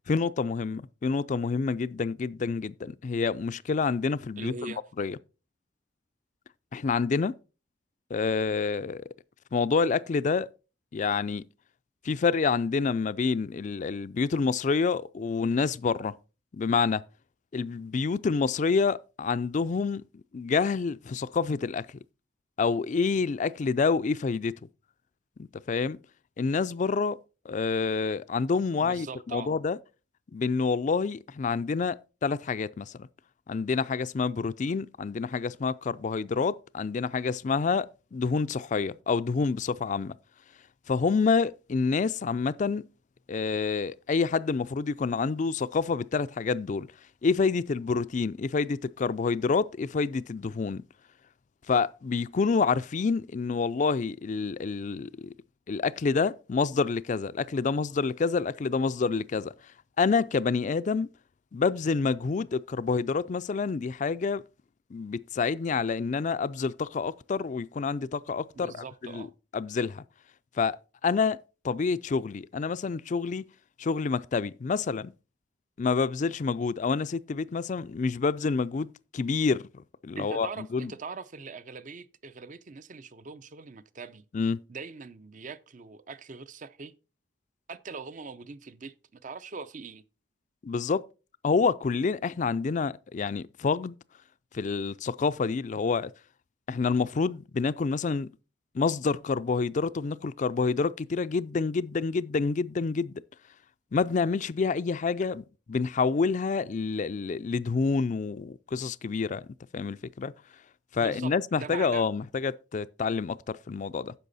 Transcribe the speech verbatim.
في نقطة مهمة في نقطة مهمة جدا جدا جدا، هي مشكلة عندنا في ايه البيوت هي؟ المصرية. احنا عندنا آه، في موضوع الأكل ده، يعني في فرق عندنا ما بين ال- البيوت المصرية والناس بره. بمعنى البيوت المصرية عندهم جهل في ثقافة الأكل، أو إيه الأكل ده وإيه فايدته. أنت فاهم؟ الناس بره آه، عندهم وعي في بالظبط الموضوع اه. ده، بأن والله إحنا عندنا ثلاث حاجات مثلا. عندنا حاجة اسمها بروتين، عندنا حاجة اسمها كربوهيدرات، عندنا حاجة اسمها دهون صحية أو دهون بصفة عامة. فهم الناس عامة، آه، أي حد المفروض يكون عنده ثقافة بالثلاث حاجات دول. إيه فايدة البروتين؟ إيه فايدة الكربوهيدرات؟ إيه فايدة الدهون؟ فبيكونوا عارفين ان والله ال ال الاكل ده مصدر لكذا، الاكل ده مصدر لكذا، الاكل ده مصدر لكذا. انا كبني ادم ببذل مجهود. الكربوهيدرات مثلا دي حاجة بتساعدني على ان انا ابذل طاقة اكتر، ويكون عندي طاقة اكتر بالظبط ابذل اه. ابذلها. فانا طبيعة شغلي، انا مثلا شغلي شغل مكتبي مثلا، ما ببذلش مجهود. او انا ست بيت مثلا مش ببذل مجهود كبير، اللي انت هو تعرف انت مجهود. تعرف ان اغلبيه اغلبيه الناس اللي شغلهم شغل مكتبي مم. دايما بياكلوا اكل غير صحي. حتى لو هم موجودين في البيت ما تعرفش هو فيه ايه. بالظبط. هو كلنا احنا عندنا يعني فقد في الثقافة دي، اللي هو احنا المفروض بناكل مثلا مصدر كربوهيدرات، وبناكل كربوهيدرات كتيرة جدا جدا جدا جدا جدا، ما بنعملش بيها اي حاجة، بنحولها ل- ل- لدهون وقصص كبيرة. انت فاهم الفكرة؟ بالظبط فالناس ده محتاجة اه معناه محتاجة تتعلم اكتر في الموضوع ده.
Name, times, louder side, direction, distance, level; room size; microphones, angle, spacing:
voice 1, 0.1-5.2 6.7-7.3 8.1-9.0 9.5-10.5 10.9-11.4 12.0-16.2 16.5-17.0 17.5-20.0 20.3-21.9 22.6-24.6 25.4-26.0 26.4-27.2 27.5-29.8 30.3-33.1 33.5-40.1 40.9-42.9 43.3-46.9 47.2-50.8 51.7-55.3 55.7-59.5 60.0-61.1 61.5-64.4 64.9-68.7 69.0-69.3 69.5-70.0 70.6-70.8 71.0-71.4 71.6-73.4 73.8-75.1 75.8-78.9 79.1-80.5 80.7-80.9 84.3-84.6 90.6-91.0 91.4-94.0 94.5-96.1 96.7-98.3 98.7-103.2 103.9-109.4 109.7-110.3 110.9-114.1, left 4 dB, 45° left, 0.4 m, -28 dB
voice 2, 4.4-4.8 28.8-29.5 68.6-69.3 80.2-84.3 84.7-86.9 87.7-90.0 111.0-112.0, right 4 dB, 45° right, 0.6 m, -41 dB
10.0 x 6.7 x 4.0 m
head